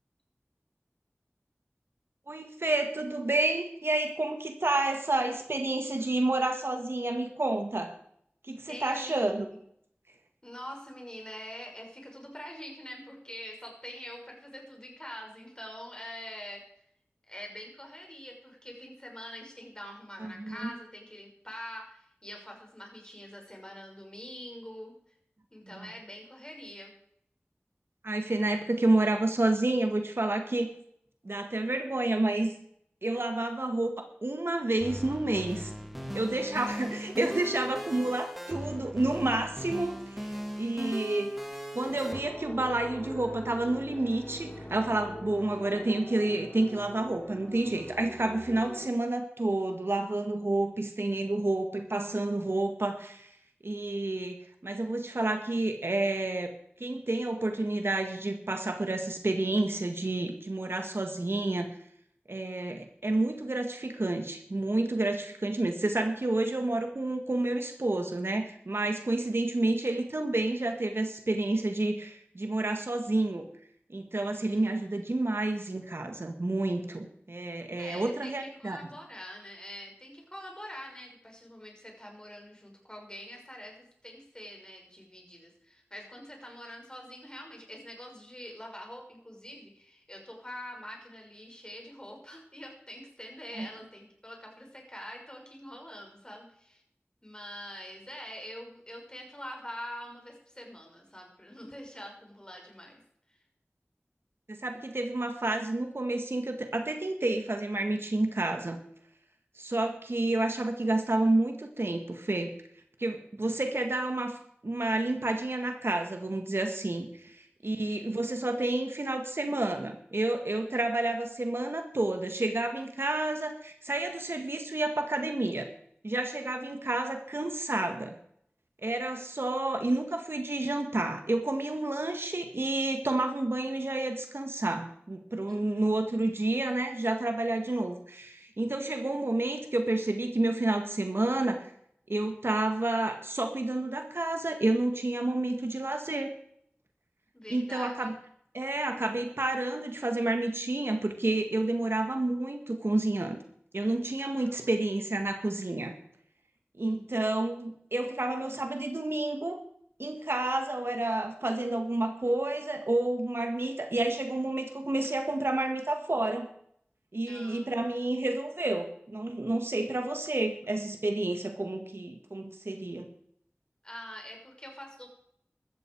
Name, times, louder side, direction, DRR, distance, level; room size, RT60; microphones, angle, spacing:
voice 1, 2.3-7.9 8.4-9.5 20.2-20.7 25.7-25.9 28.0-30.7 31.2-32.5 33.0-35.7 36.1-41.3 41.7-53.3 53.6-54.4 54.6-56.5 56.8-61.7 62.3-73.5 73.9-78.8 93.6-93.7 104.5-108.8 109.6-112.5 113.0-114.4 114.6-125.7 126.0-128.2 128.8-141.7 142.1-146.3 147.5-148.1 148.5-153.4 153.7-155.9 156.8-159.6 160.0-166.5 167.1-173.1, right 2 dB, 65° right, 5 dB, 1.8 m, -30 dB
voice 2, 8.7-9.5 10.4-16.6 17.3-24.9 25.5-26.9 37.8-37.9 74.5-74.6 77.8-96.8 97.2-103.0 103.3-103.4 117.6-118.1 135.5-135.8 147.3-147.9 154.4-154.7 156.8-157.0 167.3-167.6 173.8-175.1, equal, 20° left, 1 dB, 5.7 m, -45 dB
sound 1, 34.8-42.2, equal, 5° right, 2.5 m, -38 dB
sound 2, 41.8-48.9, left 1 dB, 40° left, 4.2 m, -42 dB
15.0 x 13.5 x 4.7 m, 0.70 s
wide cardioid pair, 45°, 4 cm